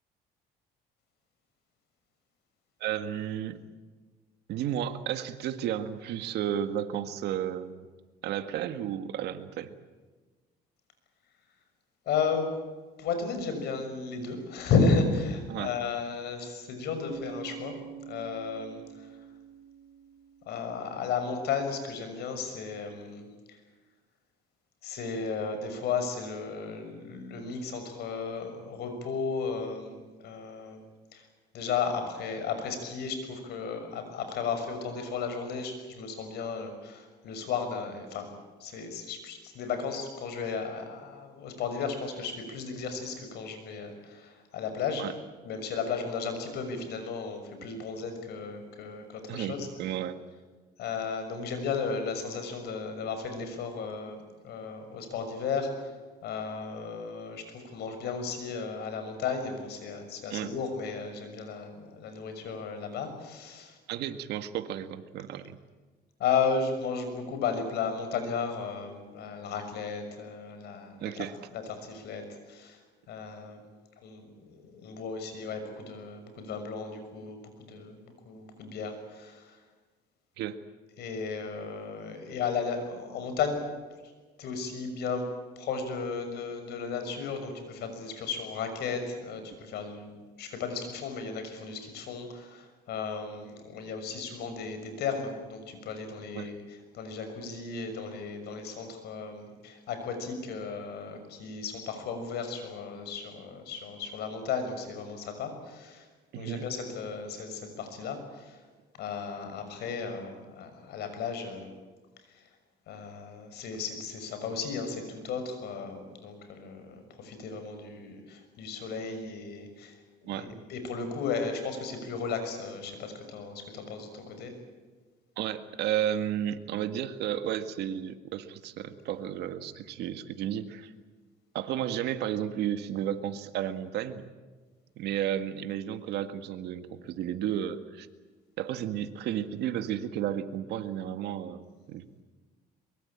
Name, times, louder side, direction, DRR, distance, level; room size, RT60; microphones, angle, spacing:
voice 1, 2.8-3.6 4.5-7.9 8.2-9.7 15.5-15.7 45.0-45.1 49.3-50.2 60.3-60.5 63.9-65.6 71.0-71.3 80.4-80.6 96.4-96.5 106.3-106.6 120.2-120.5 125.4-130.9 131.5-134.3 135.0-138.1 138.6-142.2, right 10 dB, 80° right, 9 dB, 1.8 m, -33 dB
voice 2, 12.1-12.5 13.0-17.8 18.1-19.1 20.5-23.6 24.8-30.8 31.1-31.3 31.5-38.3 38.6-45.1 45.4-49.7 50.8-63.8 66.2-71.2 71.5-72.8 73.1-73.7 74.0-79.6 81.0-83.6 84.4-85.3 85.6-106.1 106.3-108.6 109.0-111.7 112.3-112.4 112.9-120.0 120.2-124.5, left 5 dB, 75° left, 7 dB, 6.3 m, -34 dB
Bass guitar, 17.1-20.9, right 7 dB, 25° right, 5.1 m, -46 dB
24.0 x 22.5 x 8.8 m, 1.3 s
cardioid pair, 110°, 17 cm